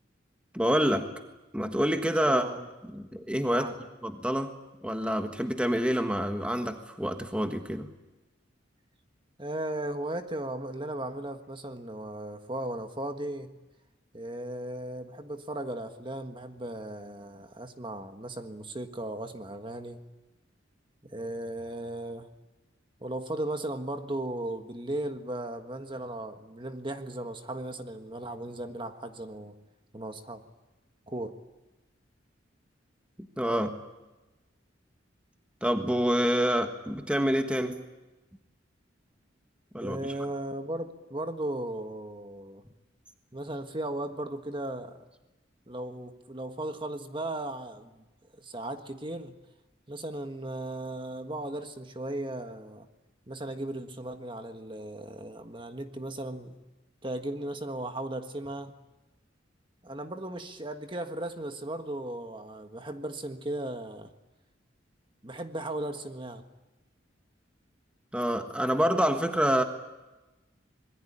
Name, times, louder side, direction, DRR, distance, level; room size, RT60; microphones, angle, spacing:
voice 1, 0.5-1.1 1.5-2.4 2.9-3.7 4.0-4.5 4.8-7.9 33.4-33.8 35.6-37.8 39.7-40.1 68.1-69.6, equal, 5° right, 6 dB, 1.5 m, -27 dB
voice 2, 2.2-2.7 3.5-3.7 9.4-13.5 14.1-20.0 21.0-22.3 23.0-29.6 29.9-30.4 31.1-31.3 39.7-42.6 43.3-45.0 45.7-47.9 48.3-49.3 49.9-52.9 53.3-56.5 57.0-58.7 59.8-64.1 65.2-66.4, right 1 dB, 25° right, 7 dB, 1.5 m, -36 dB
26.0 x 22.0 x 10.0 m, 1.1 s
head